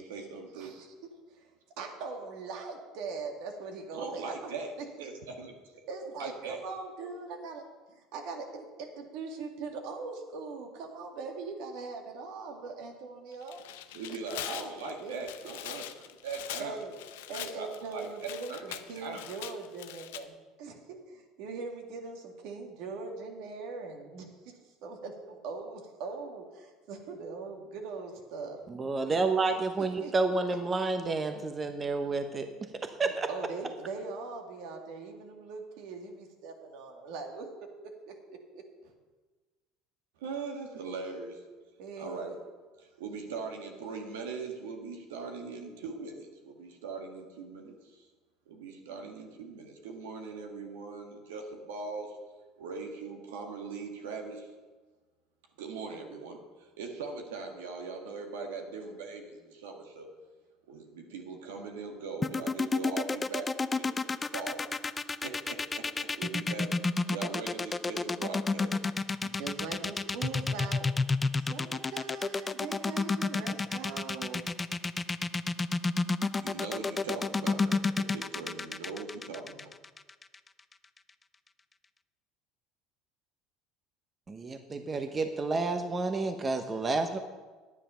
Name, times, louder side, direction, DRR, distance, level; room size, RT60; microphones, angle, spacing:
voice 1, 0.0-0.7 3.9-4.7 5.0-6.6 13.6-13.7 13.9-16.8 17.6-19.2 40.2-41.4 42.0-42.4 42.8-48.1 48.5-52.2 52.6-54.5 55.6-60.1 60.7-64.6 65.2-68.8 76.4-79.7, right 4 dB, 85° right, 2 dB, 1.7 m, -40 dB
voice 2, 0.5-0.9 1.8-4.5 4.8-4.9 5.9-13.6 14.1-14.4 15.0-15.2 16.6-16.9 17.3-24.5 24.8-28.6 29.4-30.4 33.0-38.1 38.5-38.9 41.8-42.4 69.2-70.9 71.4-74.4, right 4 dB, 70° right, 3 dB, 2.0 m, -41 dB
Tearing, 13.3-20.2, left 13 dB, 85° left, 0.6 m, -43 dB
voice 3, 28.7-32.5 32.8-33.3 84.3-87.2, right 3 dB, 30° right, 7 dB, 1.0 m, -30 dB
sound 1, 62.2-80.3, left 3 dB, 20° left, 0.5 m, -30 dB
10.0 x 9.7 x 5.7 m, 1.3 s
supercardioid pair, 85°, 0 cm